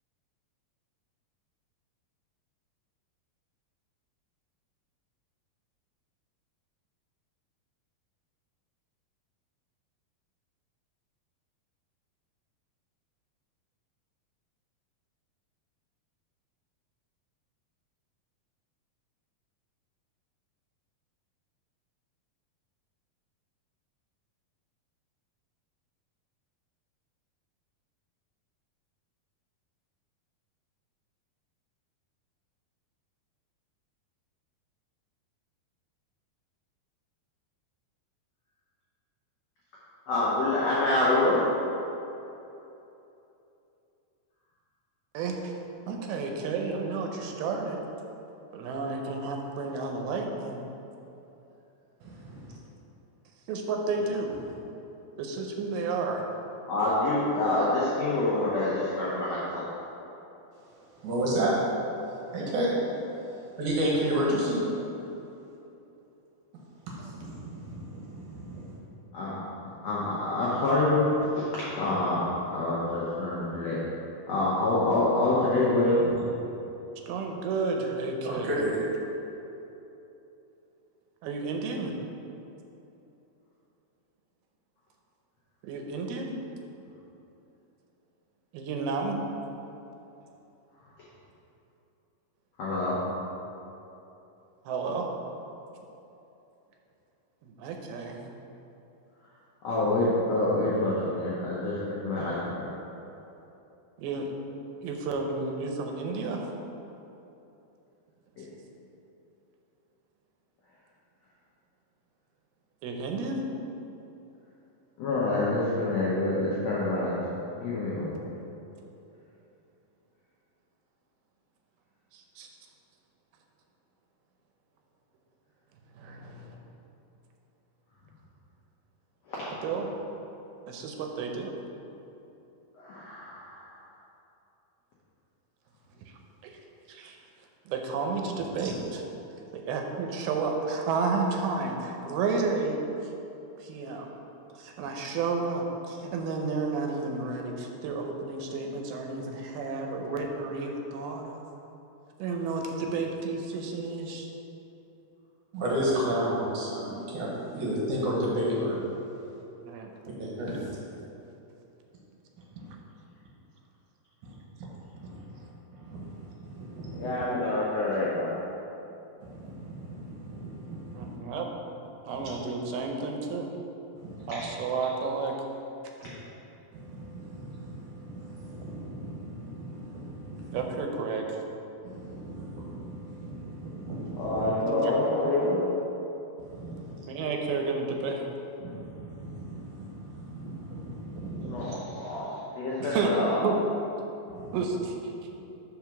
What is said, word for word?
اه قول لها انا يا رورو. Hey, okay, kid, I know what you started, but now I didn't have to bring down the lightning. Here's what they do. This is who they are. I'll do, uh, this new one I just started Manatsu. What was that? Okay. What do you think you were just... Uh, uh, I'm sorry, bro. Uh, I was just running today. Uh, how, how, how's the day going? It's going good, A K. Okay. Are you Indian? Are you Indian? Are you Nam? Hello. Hello? Okay. Oh, wait, uh, wait for a second. I'll just get my iPad. You, you from, you from India? You Indian? No, no, I'll just give me a minute. Just started Manatsu. Give me a minute. Bill, this is what they do. They call me to debate. They ask me to show up prime time, right at eight p m And I show up, and then they're not even ready. Their opening statements aren't even had or written or even thought of. They don't even know what the debate thesis is. What is clowns? You can't either think or debate or Yeah, I'm gonna start right now. Well, I'm gonna do the same thing too. Assalamu alaikum. Up here, Greg. Uh, so me and A K are gonna debate. No. Uh, this is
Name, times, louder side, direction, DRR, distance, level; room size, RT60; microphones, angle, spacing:
voice 1, 40.1-41.4 56.7-59.6 69.1-69.4 69.6-71.5 71.7-73.8 74.3-76.0 92.6-93.0 99.6-102.7 108.4-108.5 115.0-118.2 129.3-129.5 132.8-133.8 167.0-168.3 184.1-185.6 191.5-193.5, left 2 dB, 90° left, -7 dB, 1.4 m, -27 dB
voice 2, 45.1-45.5 45.9-47.8 48.5-50.7 53.5-54.4 55.2-56.2 77.1-78.5 81.2-81.9 85.6-86.4 88.5-89.2 94.7-95.1 97.4-98.2 104.0-104.3 104.8-106.5 112.8-113.4 122.1-122.5 125.9-126.6 129.6-129.9 130.7-131.6 136.1-136.2 136.4-136.6 136.9-137.2 137.7-139.0 139.5-142.8 143.6-144.1 144.6-151.4 152.2-154.3 159.6-159.9 170.9-171.5 172.1-173.5 174.3-175.4 180.5-181.4 184.7-184.9 187.1-188.3 192.8-193.1 193.4-193.6 194.5-195.1, right 4 dB, 85° right, 2 dB, 2.6 m, -31 dB
voice 3, 52.0-52.5 60.9-61.5 62.3-62.7 63.6-64.7 67.0-68.8 78.2-78.9 138.6-138.7 155.5-158.8 160.2-160.8 162.6-162.7 164.2-164.3 164.9-167.2 169.2-171.2 172.1-172.2 174.0-174.3 176.7-180.6 181.8-184.5 186.4-187.0 188.6-191.7 194.3-194.5, right 1 dB, 65° right, -4 dB, 2.1 m, -33 dB
5.7 x 4.8 x 5.9 m, 2.9 s
omnidirectional pair, 4.3 m